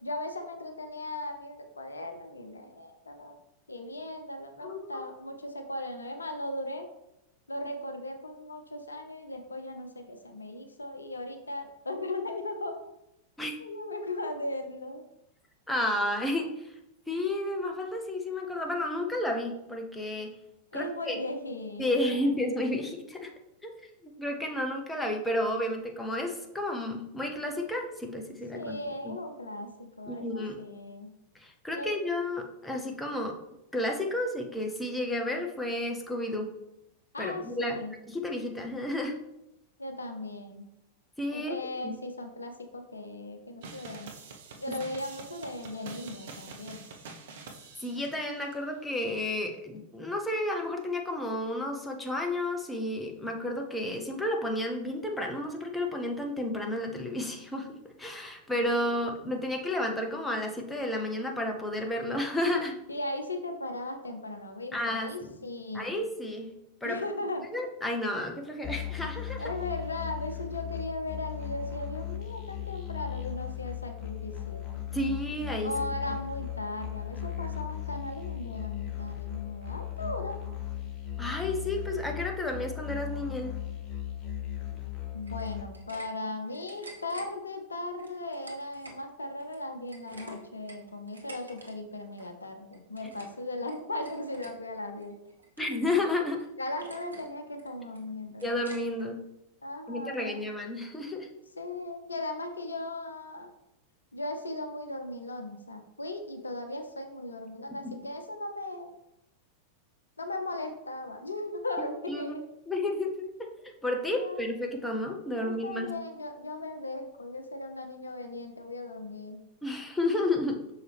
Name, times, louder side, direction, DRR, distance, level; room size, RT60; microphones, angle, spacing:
voice 1, 0.0-3.4 3.7-6.9 7.5-12.8 13.6-15.0 20.7-22.2 28.5-31.1 31.7-31.9 37.1-37.9 39.8-40.7 41.3-44.1 44.6-46.9 58.7-59.1 62.9-65.9 66.8-67.5 69.4-74.6 75.6-80.4 85.1-95.2 96.6-98.5 99.6-100.4 101.6-103.5 104.1-108.9 110.2-112.4 114.1-114.4 115.4-119.4, left 2 dB, 75° left, 6 dB, 0.6 m, -37 dB
voice 2, 4.6-5.1 13.4-13.5 15.7-16.7 17.1-20.3 20.7-21.2 21.8-23.3 23.6-23.7 24.2-28.8 29.0-29.1 30.1-30.6 31.4-33.4 33.7-36.5 37.2-39.2 41.2-41.6 41.8-42.0 44.7-44.8 47.8-57.7 58.0-62.8 64.7-65.3 65.7-66.5 66.8-67.1 67.5-69.5 74.9-75.7 81.2-83.5 95.6-96.5 98.4-99.2 99.9-101.3 107.8-107.9 112.1-112.4 112.7-115.9 119.6-120.6, left 1 dB, 10° left, 2 dB, 0.9 m, -31 dB
sound 1, 43.6-48.5, right 4 dB, 55° right, 0.8 m, -46 dB
Musical instrument, 68.6-85.6, left 11 dB, 30° left, 1.3 m, -37 dB
sound 2, 85.2-86.1 86.4-87.3 88.0-89.0 89.4-91.7 92.0-92.3 92.7-93.4 93.7-94.5 95.0-96.1 96.4-96.5 96.8-97.3 97.6-99.1, right 1 dB, 80° right, 1.0 m, -49 dB
6.3 x 4.6 x 3.4 m, 0.86 s
figure-of-eight pair, 90°, 0 cm